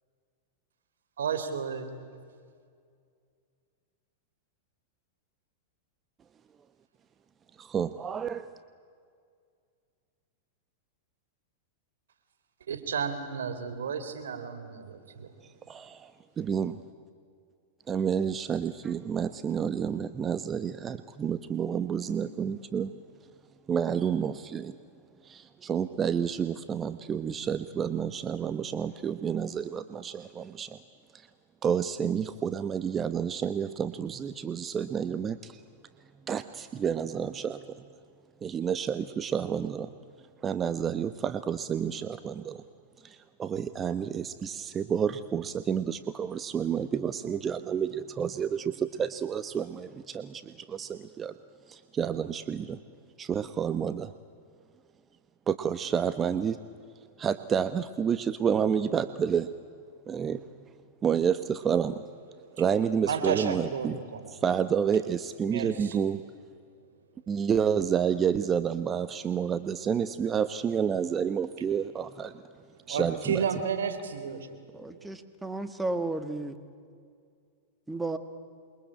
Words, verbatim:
Hi, Suhail. خب یه چند لحظه وایسین الان میاد. ببین امیرعلی شریفی، متین آریامر، نظری، هر کدومتون با من بازی نکنید که معلوم مافیایی. چون دلیلش گفتم من پیووی شریفی بعد من شهروند باشم، من پیووی نظری بعد من شهروند باشم. قاسمی خودم مگه گردنش نگرفتم تو روز یکی بازی ساید نگیر؟ من قطعی به نظرم شهرونده. یعنی نه شریفی و شهروند دارم نه نظری و فقط قاسمی و شهروند دارم. آقای امیر اسپی سه بار فرصت اینو داشت با کاور سوال محبی قاسمی گردن بگیره، تازه یادش افتاد ته صحبت از سوال محبی چندش بگیره قاسمی گرد گردنش بگیره. شوه خار مادر با کار شهروندی حداقل خوبه که تو به من میگی بد پله، یعنی مایه افتخارم. رای میدیم به سوال محبی، فردا آقای اسپی میره بیرون. یا زرگری زدم با افشین مقدسیان، اسپی و افشین یا نظری مافیه آخری شریفی متین. که شانس آوردی با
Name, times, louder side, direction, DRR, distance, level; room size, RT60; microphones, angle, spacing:
voice 1, 1.2-1.9 12.7-15.3 62.4-62.6 63.0-64.3 65.5-66.0 72.9-74.5, right 6 dB, 80° right, 9 dB, 3.6 m, -32 dB
voice 2, 7.6-8.5 15.7-16.1 16.4-16.8 17.9-22.9 23.7-24.8 25.2-30.8 31.1-31.3 31.6-35.6 36.3-37.6 38.4-39.9 40.4-42.6 43.0-51.3 51.7-52.8 53.2-54.1 55.5-56.6 57.2-59.5 60.1-60.4 61.0-62.0 62.6-64.0 64.3-66.2 67.3-72.4 72.9-73.4, right 7 dB, 25° right, 12 dB, 1.1 m, -29 dB
voice 3, 74.7-76.6 77.9-78.2, right 2 dB, 10° right, 9 dB, 1.9 m, -33 dB
28.0 x 23.0 x 8.9 m, 2.2 s
hypercardioid pair, 115°, 0 cm